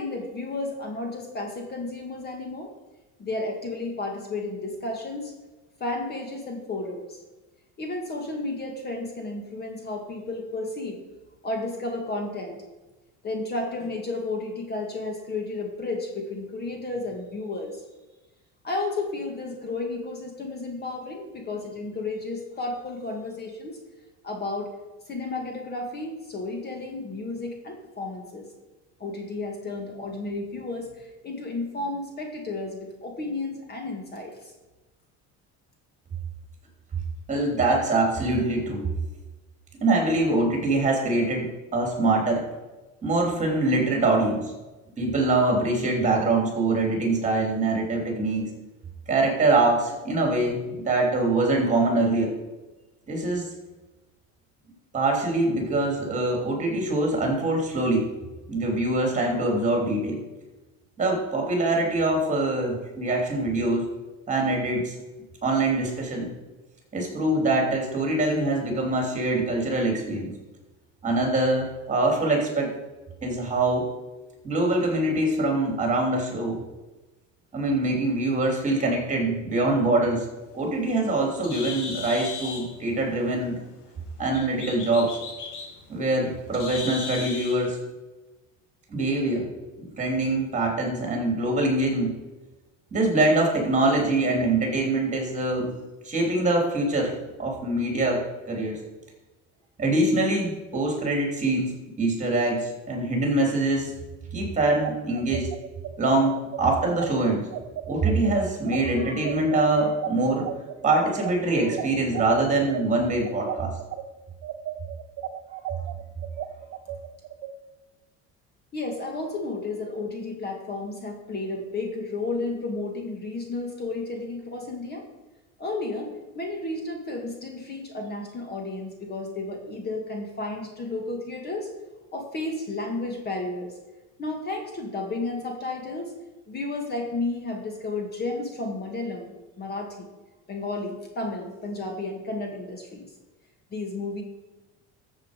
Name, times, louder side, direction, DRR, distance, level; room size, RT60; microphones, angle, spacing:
voice 1, 0.0-2.7 3.2-5.3 5.8-7.2 7.8-11.0 11.4-12.6 13.2-17.8 18.6-23.8 24.2-24.7 25.1-28.5 29.0-34.5 118.7-125.1 125.6-131.7 132.1-133.8 134.2-136.1 136.5-139.3 139.6-140.1 140.5-143.1 143.7-144.2, left 2 dB, 30° left, 3 dB, 1.9 m, -32 dB
voice 2, 37.3-38.9 39.8-42.5 43.0-44.5 45.0-48.5 49.1-52.3 53.1-53.5 54.9-58.1 58.5-60.2 61.0-63.9 64.3-64.9 65.4-66.3 66.9-70.3 71.0-72.7 73.2-73.9 74.4-76.6 77.5-80.3 80.5-83.6 84.2-85.2 85.9-87.8 88.9-89.5 89.8-92.1 92.9-95.7 96.1-98.8 99.8-101.7 102.0-103.9 104.3-105.5 106.0-107.5 107.9-110.5 110.8-113.7, right 2 dB, 25° right, 1 dB, 3.3 m, -24 dB
Bird, 80.4-87.7, left 4 dB, 70° left, 2.3 m, -38 dB
sound 1, 104.8-114.0 114.4-117.5, right 11 dB, 60° right, 1.0 m, -35 dB
13.5 x 7.4 x 5.2 m, 1.1 s
cardioid pair, 135°, 31 cm